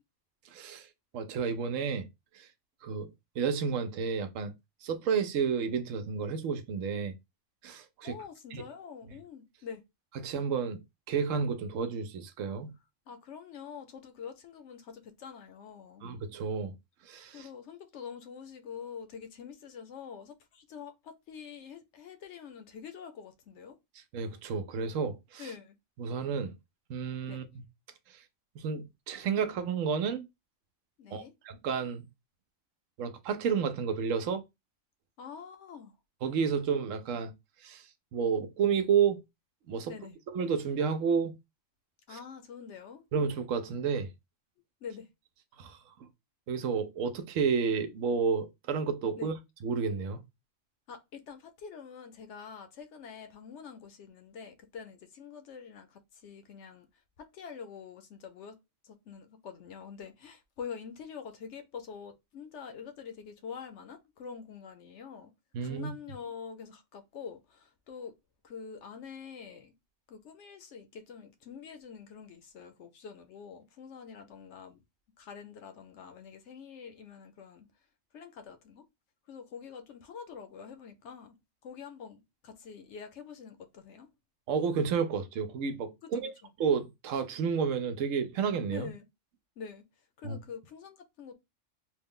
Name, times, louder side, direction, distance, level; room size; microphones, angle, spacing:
voice 1, 0.5-0.9 1.1-2.1 2.3-2.5 2.8-3.1 3.4-4.5 4.8-7.1 7.6-8.2 8.5-8.6 10.2-10.8 11.1-12.7 16.0-16.7 17.1-17.4 24.1-25.4 26.0-26.5 26.9-27.5 28.6-30.3 31.1-32.0 33.0-34.4 36.2-37.3 37.6-37.8 38.1-39.2 39.7-39.9 40.3-41.3 42.1-42.2 43.1-44.1 45.6-45.8 46.5-49.3 49.6-50.2 65.5-65.9 84.5-86.3 86.6-88.9 90.2-90.4, right 6 dB, 85° right, 1.0 m, -31 dB
voice 2, 8.0-9.8 13.1-16.1 17.3-23.8 25.4-25.8 27.3-27.6 31.0-31.3 35.2-35.9 39.8-40.2 42.1-43.0 44.8-45.1 49.2-49.3 50.9-56.9 57.2-58.6 58.8-65.3 65.6-68.1 68.4-69.7 70.1-74.8 75.2-77.7 78.1-78.9 79.3-81.3 81.6-84.1 86.0-86.3 88.7-89.0 89.6-89.8 90.2-91.3, left 6 dB, 70° left, 0.9 m, -46 dB
3.1 x 2.2 x 3.5 m
omnidirectional pair, 1.3 m